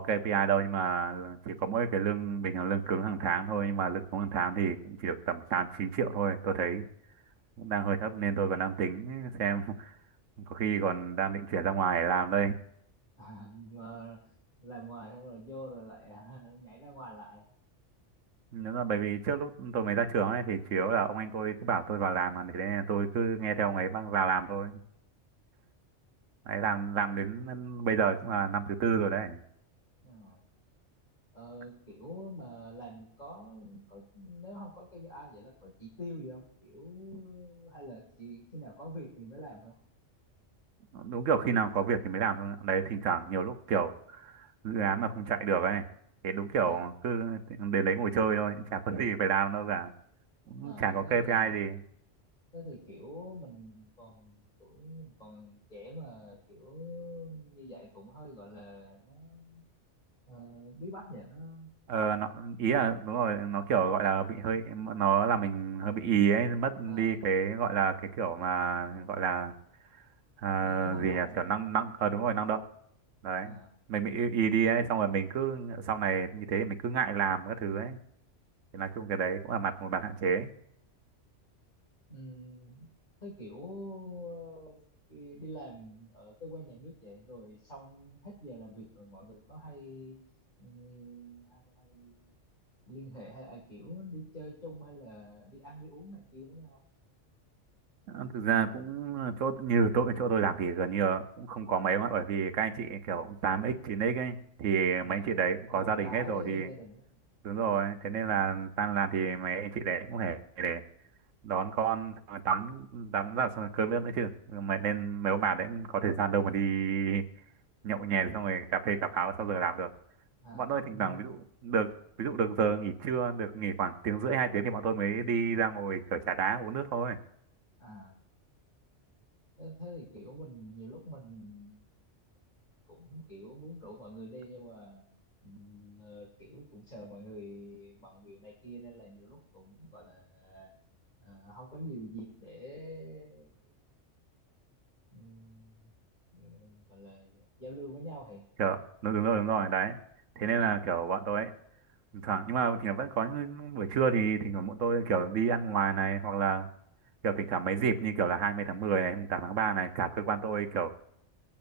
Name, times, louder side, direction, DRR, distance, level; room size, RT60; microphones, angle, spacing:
voice 1, 0.0-6.8 7.6-9.9 10.5-12.6 18.5-24.8 26.5-29.4 40.9-45.8 46.2-49.9 50.5-51.8 61.9-69.5 70.4-72.6 73.2-73.5 73.9-78.0 78.7-80.5 98.1-106.7 107.4-110.8 111.4-117.2 117.8-119.9 120.5-121.9 122.2-127.2 148.6-148.8 149.0-150.0 150.4-151.5 152.1-156.7 157.2-160.9, right 6 dB, 90° right, 8 dB, 1.2 m, -30 dB
voice 2, 13.2-14.3 14.6-17.4 30.0-30.4 31.3-39.8 46.6-46.8 50.6-51.5 52.5-59.7 60.3-61.7 66.8-67.2 70.6-71.6 73.4-73.7 82.1-82.9 83.2-84.8 85.1-90.2 90.6-92.3 92.9-96.8 105.0-105.4 105.7-107.2 120.4-121.3 127.8-128.2 129.6-131.8 132.9-135.1 135.4-140.7 141.2-143.8 145.1-145.9 146.3-148.4, equal, 40° left, -3 dB, 2.3 m, -46 dB
24.5 x 8.8 x 2.6 m, 0.73 s
omnidirectional pair, 1.3 m